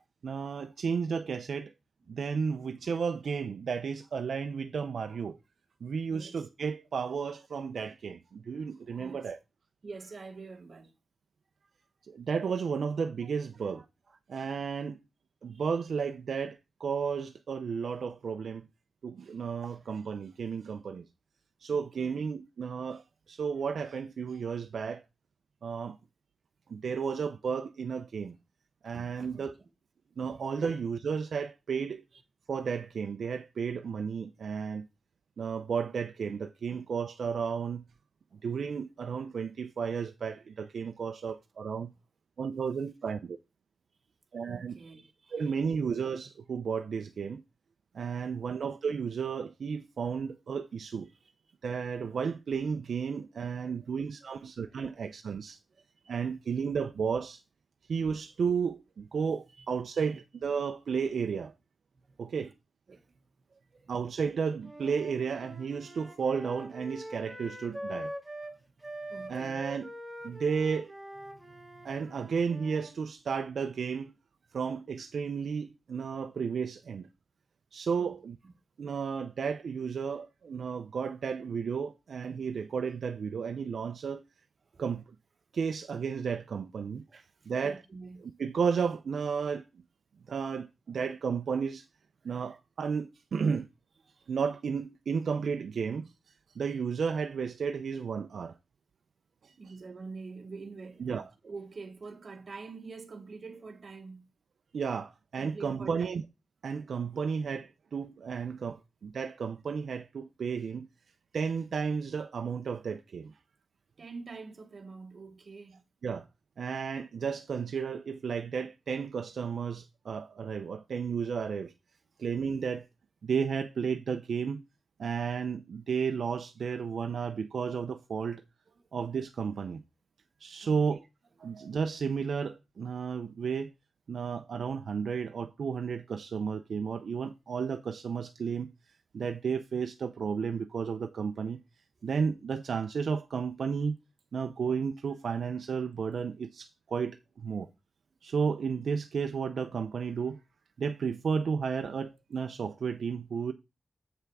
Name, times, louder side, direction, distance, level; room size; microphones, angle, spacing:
voice 1, 0.2-1.7 2.1-5.4 5.8-9.4 12.0-13.8 14.3-15.0 15.4-18.7 19.0-21.1 21.6-25.0 25.6-26.0 26.7-28.4 28.8-29.5 30.2-32.0 32.5-34.9 35.4-37.8 38.4-41.9 42.4-43.4 44.3-44.8 45.3-47.4 47.9-51.1 51.6-55.6 56.1-57.4 57.9-61.5 62.2-62.5 63.9-68.1 69.3-69.9 70.2-70.9 71.8-74.1 74.5-77.1 77.7-78.4 78.8-84.2 84.8-85.0 85.5-87.1 87.5-87.8 88.4-89.6 90.3-91.8 92.2-93.7 94.3-96.1 96.5-98.5 99.4-99.5 101.0-101.3 104.7-106.2 106.6-110.9 111.3-113.3 116.0-116.3 116.6-121.7 122.2-122.9 123.2-124.6 125.0-128.4 128.9-129.8 130.4-131.0 131.4-133.7 134.1-138.7 139.1-141.6 142.0-144.0 144.3-147.7 148.2-150.4 150.8-153.5, right 6 dB, 80° right, 0.5 m, -33 dB
voice 2, 2.5-2.9 5.1-5.2 6.1-6.4 8.9-9.3 9.8-10.9 12.6-12.7 13.7-14.2 15.5-15.6 19.6-19.9 21.7-22.3 28.9-29.7 30.6-30.8 36.7-36.8 44.5-45.6 48.5-48.6 53.8-53.9 54.2-54.4 56.0-56.1 59.6-59.7 59.9-60.1 62.3-62.4 62.9-63.1 63.5-63.9 68.5-68.6 69.1-69.6 70.2-70.4 71.3-72.1 78.0-78.1 78.4-78.5 84.7-84.8 87.1-88.3 94.1-94.3 99.6-104.3 105.4-106.1 108.4-108.5 114.0-115.8 130.6-131.0, right 4 dB, 55° right, 1.3 m, -47 dB
Wind instrument woodwind instrument, 64.6-72.9, right 1 dB, 10° right, 2.1 m, -43 dB
8.0 x 5.8 x 4.7 m
wide cardioid pair, 115°, 0 cm